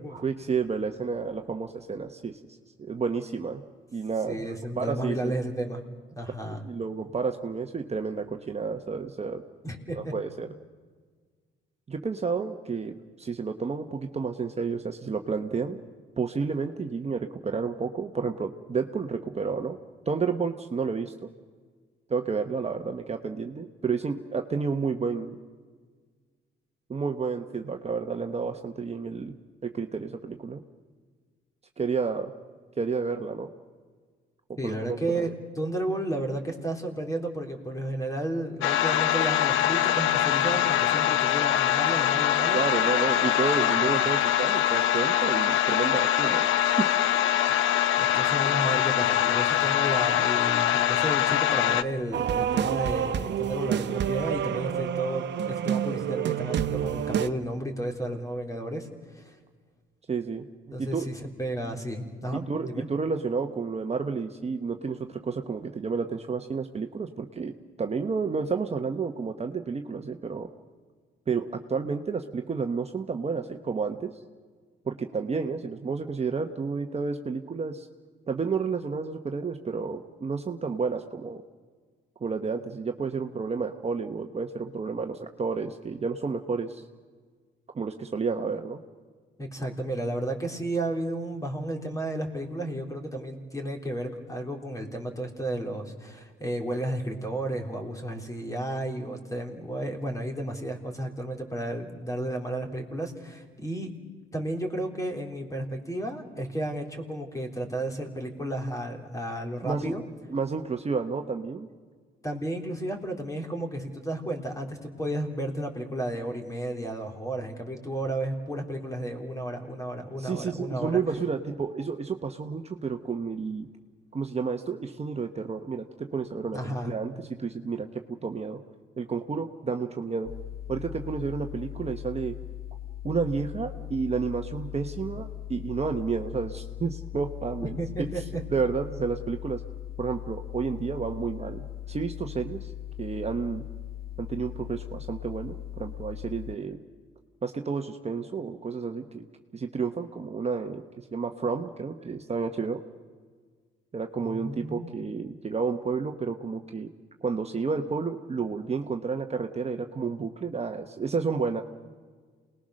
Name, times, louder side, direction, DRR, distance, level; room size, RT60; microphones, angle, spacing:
voice 1, 0.1-2.4 2.8-3.6 3.9-4.4 4.8-5.4 6.4-9.4 9.9-10.5 11.9-15.8 16.2-19.8 20.1-21.1 22.1-25.4 26.9-29.4 29.6-30.6 31.8-32.3 32.8-33.5 34.6-35.3 42.5-46.9 60.1-60.5 60.8-61.1 62.5-67.5 67.8-70.5 71.3-74.1 74.8-77.9 78.3-81.4 82.2-86.8 87.7-88.8 109.6-110.0 110.3-111.7 120.2-123.7 124.1-128.6 129.0-130.3 130.7-132.3 133.0-137.8 138.3-139.6 140.0-142.7 143.0-143.6 144.2-146.8 147.4-149.2 149.5-152.8 153.9-156.9 157.2-161.6, right 5 dB, 30° right, 5 dB, 1.1 m, -31 dB
voice 2, 4.3-5.8 6.1-6.6 9.6-10.1 34.6-42.6 43.6-43.7 47.6-47.7 48.0-59.4 60.7-62.9 89.4-103.9 104.3-110.0 112.2-121.0 126.5-126.9 137.6-138.4 154.2-154.9, right 1 dB, 15° left, 3 dB, 3.6 m, -33 dB
sound 1, 38.6-51.8, left 11 dB, 80° left, 0.8 m, -23 dB
C-Greg-rocks, 52.1-57.3, right 9 dB, 65° right, 1.0 m, -28 dB
sound 2, 130.2-146.6, left 11 dB, 50° left, 1.2 m, -39 dB
28.5 x 20.0 x 6.4 m, 1.6 s
cardioid pair, 90°, 20 cm